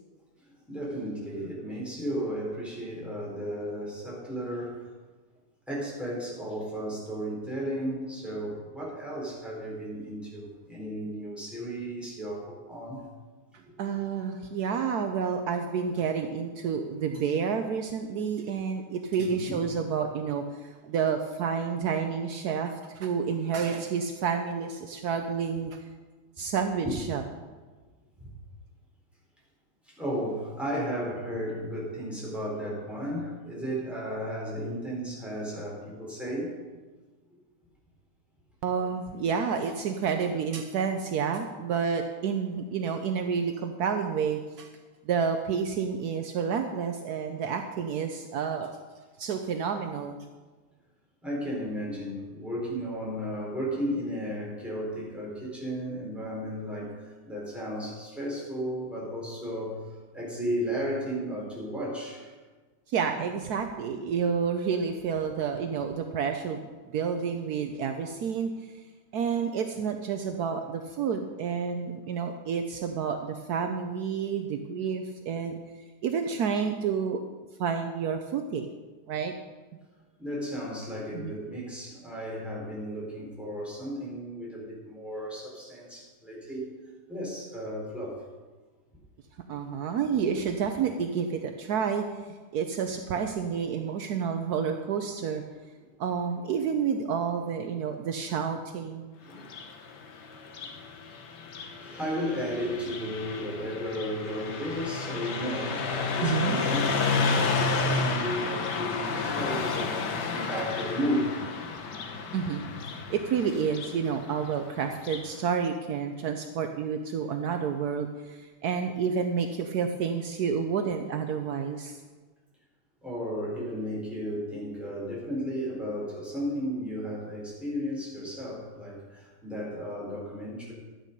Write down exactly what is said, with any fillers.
Definitely, it makes you appreciate uh, the subtler aspects of uh, storytelling. So, what else have you been into? Any new series you're hooked on? Uh, yeah, well, I've been getting into The Bear recently, and it really shows about, you know, the fine dining chef who inherits his family's struggling sandwich shop. Oh, I have heard good things about that one. Is it uh, as intense as uh, people say? Um, yeah, it's incredibly intense, yeah, but in, you know, in a really compelling way. The pacing is relentless and the acting is uh, so phenomenal. I can imagine working on uh, working in a chaotic uh, kitchen environment like that sounds stressful, but also exhilarating uh, to watch. Yeah, exactly. You really feel the, you know, the pressure building with every scene. And it's not just about the food and, you know, it's about the family, the grief, and even trying to find your footing, right? That sounds like a good mix. I have been looking for something with a bit more substance lately, less uh, fluff. Uh-huh. You should definitely give it a try. It's a surprisingly emotional roller coaster. Um, even with all the, you know, the shouting. I will add it to whatever your list. So, you know, it's back to you. Mhm. It really is, you know, a well crafted story can transport you to another world and even make you feel things you wouldn't otherwise. Or even make you think uh, differently about uh, something you have experienced yourself, like that uh, documentary.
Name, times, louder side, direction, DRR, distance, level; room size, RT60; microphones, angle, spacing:
voice 1, 0.4-4.9 5.7-13.0 19.2-19.7 26.8-27.0 28.2-28.3 29.8-36.5 51.2-59.9 60.1-62.3 80.2-86.7 87.1-88.2 95.8-95.9 99.2-99.5 100.5-100.7 101.8-111.3 123.0-130.7, equal, ahead, -5 dB, 3.9 m, -34 dB
voice 2, 13.5-25.8 26.4-27.2 38.6-44.7 45.0-48.7 49.2-50.2 62.9-68.7 69.1-75.6 76.0-77.2 77.6-78.7 79.1-79.3 81.1-81.3 89.5-95.4 96.0-99.1 106.2-106.6 112.3-112.6 113.1-122.0, right 6 dB, 75° right, 6 dB, 0.8 m, -30 dB
Car passing by, 99.3-115.3, left 4 dB, 60° left, 1.5 m, -31 dB
12.0 x 9.1 x 5.3 m, 1.3 s
omnidirectional pair, 2.4 m